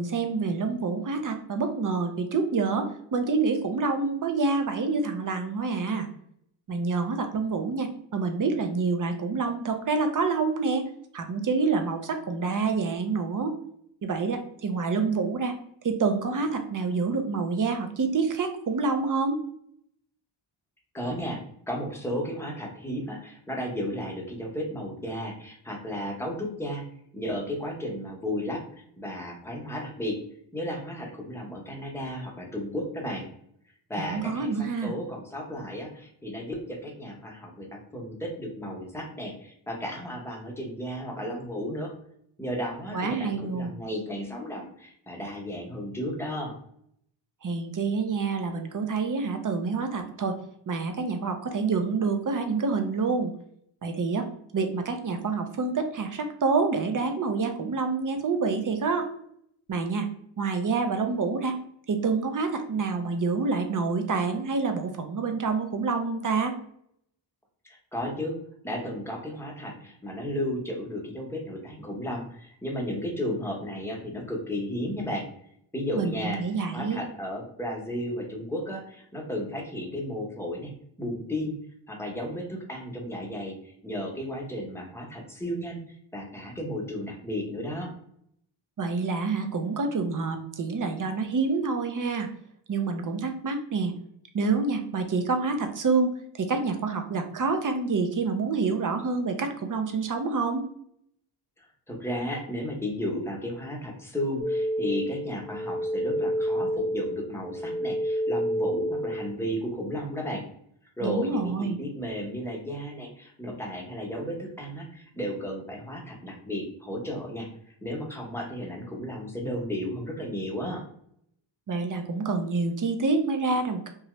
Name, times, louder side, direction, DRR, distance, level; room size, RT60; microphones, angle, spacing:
voice 1, 0.0-6.1 6.7-10.8 11.1-13.6 14.0-15.5 15.8-19.4 34.0-34.9 42.9-43.7 47.4-50.4 50.7-53.3 53.8-54.3 54.5-59.1 59.7-60.1 60.4-61.6 61.9-66.5 76.0-77.0 88.8-92.3 92.7-93.9 94.3-100.6 111.0-111.8 121.7-123.9, right 4 dB, 45° right, 6 dB, 0.6 m, -27 dB
voice 2, 20.9-26.8 27.1-30.2 30.5-33.3 33.9-34.5 34.8-41.9 42.4-46.6 67.6-68.4 68.6-75.3 75.7-76.4 76.7-80.7 81.0-81.5 81.9-87.9 101.6-110.4 111.0-117.5 117.8-120.8, equal, 5° left, -2 dB, 0.9 m, -34 dB
sound 1, 104.4-109.4, equal, 40° left, 0.6 m, -29 dB
2.8 x 2.3 x 3.0 m, 0.69 s
cardioid pair, 70°, 47 cm